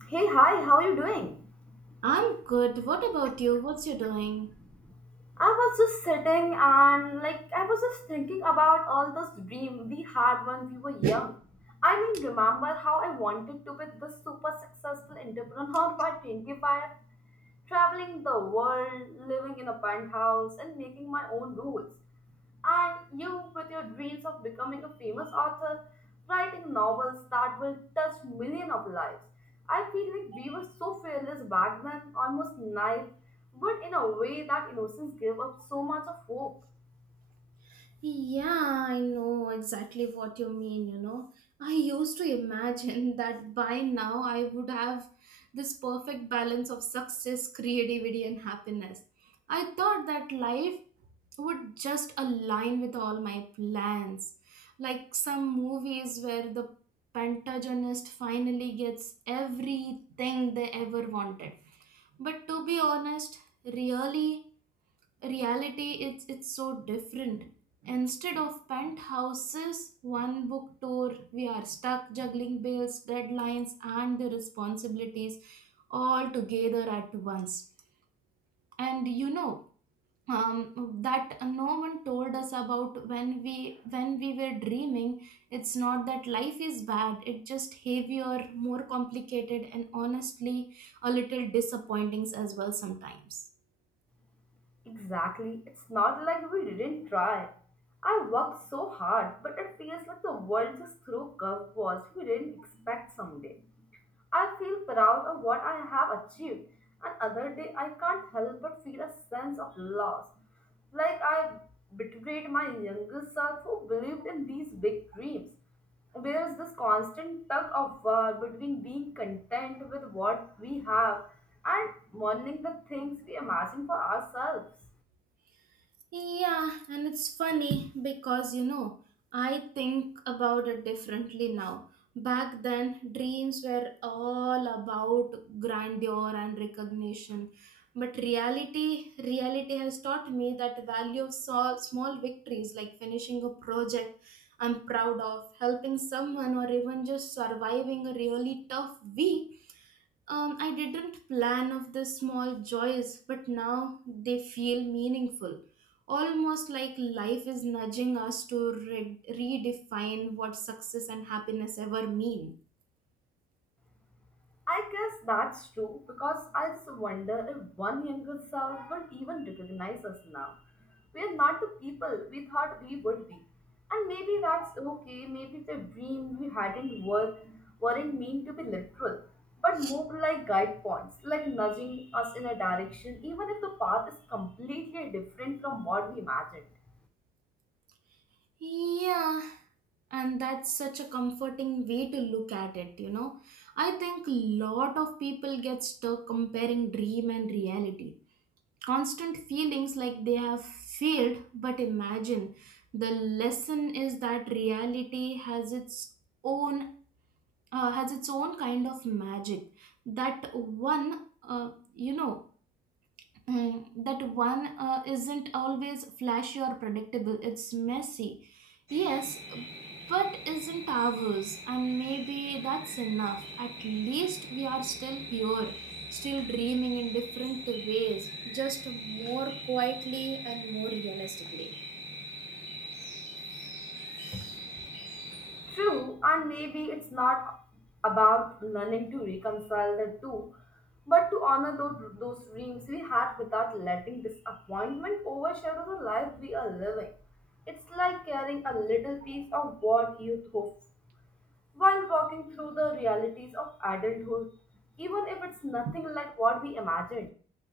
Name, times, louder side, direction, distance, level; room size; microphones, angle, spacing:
voice 1, 0.0-1.8 5.3-11.3 11.8-16.9 17.7-21.9 22.6-25.9 26.3-29.2 29.7-33.1 33.5-36.5 94.9-95.6 95.9-97.5 98.0-103.6 104.3-106.6 107.0-110.2 110.9-111.6 111.9-115.5 116.1-121.3 121.6-124.6 164.7-170.5 171.1-173.4 173.9-179.2 179.6-186.6 234.3-234.4 235.7-237.6 238.0-240.5 241.1-247.1 247.7-250.7 251.8-254.5 255.0-257.3, equal, 5° left, 0.4 m, -31 dB
voice 2, 2.0-4.5 11.0-11.2 37.7-41.3 41.6-49.0 49.5-50.8 51.4-54.2 54.5-56.7 57.1-61.5 62.2-64.4 65.2-67.5 67.8-75.6 75.9-77.6 78.8-79.6 80.3-93.4 126.1-129.0 129.3-131.8 132.2-149.5 150.3-155.6 156.1-162.6 188.6-189.6 190.1-198.1 198.8-206.1 206.4-206.9 207.7-212.4 213.5-219.7 220.1-225.8 226.1-231.7 234.2-234.5, right 7 dB, 60° right, 0.4 m, -32 dB
sound 1, 218.9-236.0, right 1 dB, 15° right, 1.0 m, -42 dB
2.8 x 2.5 x 2.4 m
cardioid pair, 110°, 17 cm